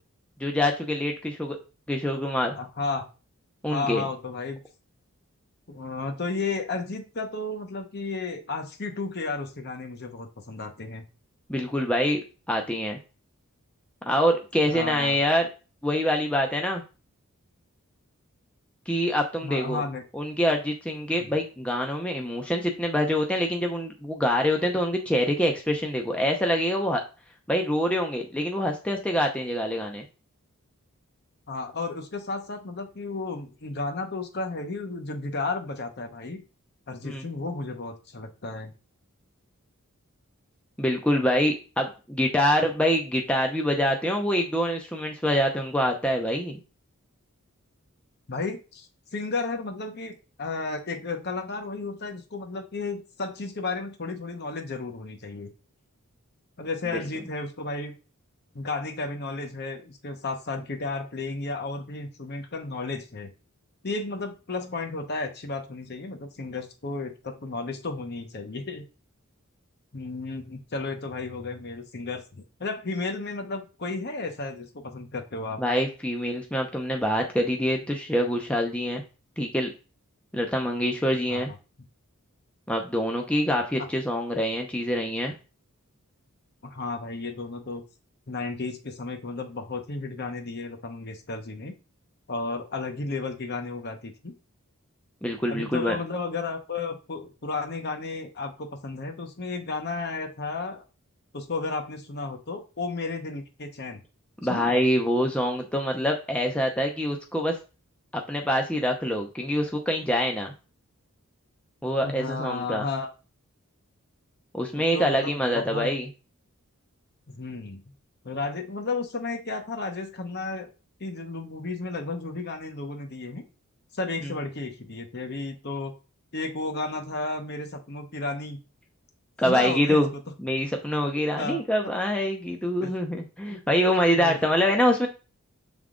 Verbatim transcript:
जो जा चुके लेट किशोर किशोर कुमार, हाँ हाँ उनके। हाँ, वो तो भाई। अ, तो ये अरिजीत का तो मतलब कि ये आशिकी टू के यार उसके गाने मुझे बहुत पसंद आते हैं। बिल्कुल भाई, आती हैं। और कैसे ना आए हाँ यार, वही वाली बात है ना, कि अब तुम हाँ देखो, हाँ ने, उनके अरिजीत सिंह के भाई गानों में इमोशंस इतने भरे होते हैं, लेकिन जब उन वो गा रहे होते हैं तो उनके चेहरे के एक्सप्रेशन देखो, ऐसा लगेगा वो ह- भाई रो रहे होंगे, लेकिन वो हंसते हंसते गाते हैं ये गाले गाने। हाँ और उसके साथ साथ मतलब कि वो गाना तो उसका है ही, जो गिटार बजाता है भाई अरिजीत हम्म। सिंह, वो मुझे बहुत अच्छा लगता है। बिल्कुल भाई। अब गिटार, भाई गिटार भी बजाते हो, वो एक दो इंस्ट्रूमेंट्स बजाते हैं, उनको आता है भाई। भाई सिंगर है मतलब कि अ, एक कलाकार वही होता है जिसको मतलब कि सब चीज के बारे में थोड़ी थोड़ी नॉलेज जरूर होनी चाहिए। अब जैसे बिल्कुल। अरिजीत है, उसको भाई गाने का भी नॉलेज है, उसके साथ साथ गिटार प्लेइंग या और भी इंस्ट्रूमेंट का नॉलेज है, तो ये एक मतलब प्लस पॉइंट होता है, अच्छी बात होनी चाहिए, मतलब सिंगर्स को तब तो नॉलेज तो होनी ही चाहिए। हम्म, चलो ये तो भाई हो गए मेल सिंगर्स। मतलब फीमेल में मतलब कोई है ऐसा जिसको पसंद करते हो आप? भाई फीमेल्स में अब तुमने बात करी दी है तो श्रेया घोषाल जी हैं, ठीक है, लता मंगेशकर जी हाँ हैं। हाँ अब दोनों की काफी हाँ अच्छे सॉन्ग रहे हैं, चीजें रही हैं। हाँ भाई, ये दोनों तो नाइन्टीज के समय के मतलब बहुत ही हिट गाने दिए लता मंगेशकर जी ने, और अलग ही लेवल के गाने वो गाती थी। बिल्कुल अभी बिल्कुल तो भाई। मतलब अगर आप पु, पुराने गाने आपको पसंद है तो उसमें एक गाना आया था, उसको अगर आपने सुना हो तो, ओ मेरे दिल के चैन, सुना है? भाई वो सॉन्ग तो मतलब ऐसा था कि उसको बस अपने पास ही रख लो, क्योंकि उसको कहीं जाए ना, वो ऐसा सॉन्ग हाँ था। हाँ। उसमें एक तो अलग ही मतलब मजा था भाई। बहुत। हम्म राजेश मतलब उस समय क्या था, राजेश खन्ना की मूवीज में लगभग जो भी गाने इन लोगों ने दिए हैं, सब एक से हम्म। बढ़ के एक ही दिए थे। अभी तो एक वो गाना था मेरे सपनों की रानी, कब सुना आएगी होगा तू, इसको तो। मेरी सपनों की रानी हाँ कब आएगी तू। भाई वो मजेदार था, मतलब है ना उसमें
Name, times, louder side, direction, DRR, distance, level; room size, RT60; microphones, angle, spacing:
voice 1, 0.4-1.6 1.9-2.5 3.6-4.0 11.5-12.2 12.5-13.0 14.1-15.5 15.8-16.8 18.9-19.8 20.1-27.0 27.5-30.0 37.0-37.3 40.8-46.6 56.9-57.0 75.6-79.0 79.4-79.7 80.3-81.5 82.7-85.4 95.2-96.0 104.4-107.5 108.1-110.5 111.8-112.9 114.5-116.1 124.2-124.3 129.4-130.1 130.4-135.1, equal, 5° left, 1 dB, 0.7 m, -25 dB
voice 2, 2.5-3.1 3.7-4.6 5.7-11.0 14.7-15.2 19.4-20.0 21.2-21.3 31.5-36.4 36.9-38.7 48.3-55.5 56.6-57.9 58.5-63.3 63.8-68.8 69.9-75.6 81.3-81.4 83.8-83.9 86.6-87.8 88.3-91.7 92.3-94.3 95.5-100.8 101.3-104.0 104.5-104.8 112.0-113.1 114.7-115.9 117.3-117.8 118.2-120.7 121.0-123.4 123.9-125.9 126.3-128.6 129.4-130.2 131.4-131.6 132.8-132.9 133.5-133.6 134.1-134.4, left 3 dB, 50° left, 5 dB, 0.9 m, -33 dB
7.1 x 3.6 x 3.7 m, 0.32 s
head